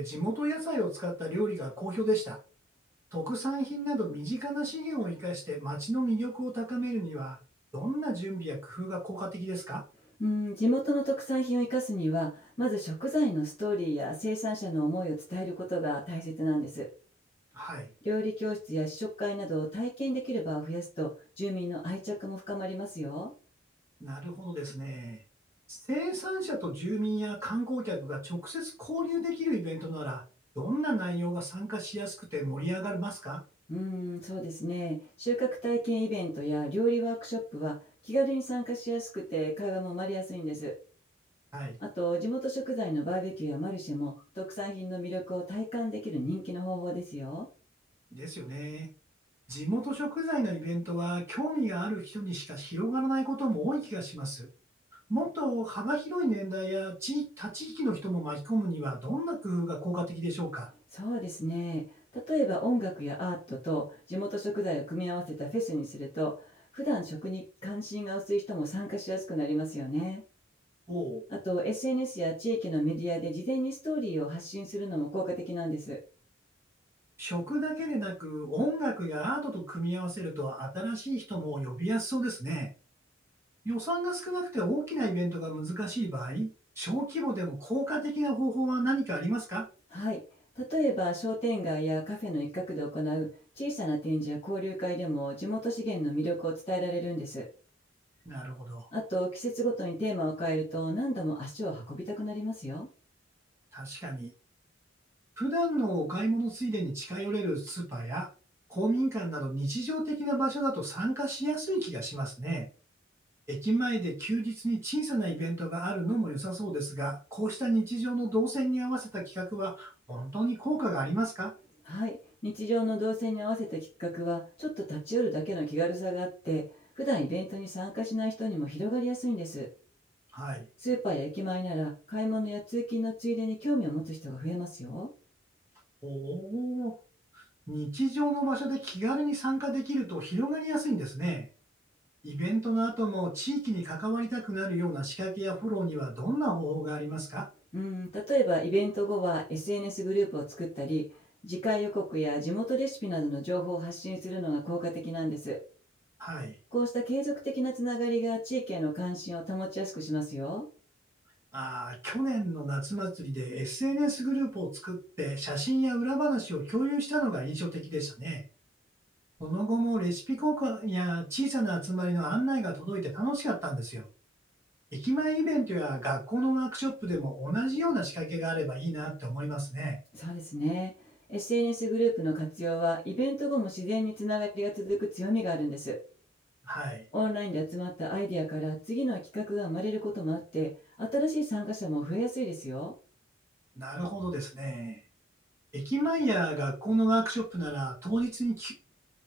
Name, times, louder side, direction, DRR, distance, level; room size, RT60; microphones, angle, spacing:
voice 1, 0.0-2.4 3.1-7.4 7.7-9.8 17.5-17.8 24.0-25.2 25.7-30.2 30.5-33.4 41.5-41.7 48.1-48.9 49.5-54.5 55.1-60.7 70.9-71.2 77.2-82.7 83.6-89.6 98.2-98.9 103.7-104.3 105.4-108.3 108.7-112.6 113.5-121.5 130.3-130.7 136.0-136.9 137.3-141.4 142.2-147.5 156.2-156.6 161.5-168.4 169.4-174.0 174.9-180.0 186.6-187.0 193.8-195.0 195.7-198.7, right 1 dB, 15° right, -4 dB, 1.2 m, -31 dB
voice 2, 10.2-16.9 18.0-21.1 21.4-23.3 33.7-37.7 38.0-40.7 41.8-47.5 60.9-61.8 62.1-70.2 71.3-76.0 89.9-90.2 90.5-93.3 93.5-97.5 98.9-102.9 121.8-122.2 122.4-126.6 126.9-129.7 130.8-135.1 147.7-155.6 156.7-160.6 180.1-180.9 181.3-186.0 187.1-190.7 191.0-192.9, equal, 30° left, -6 dB, 1.3 m, -32 dB
2.8 x 2.7 x 2.9 m, 0.38 s
head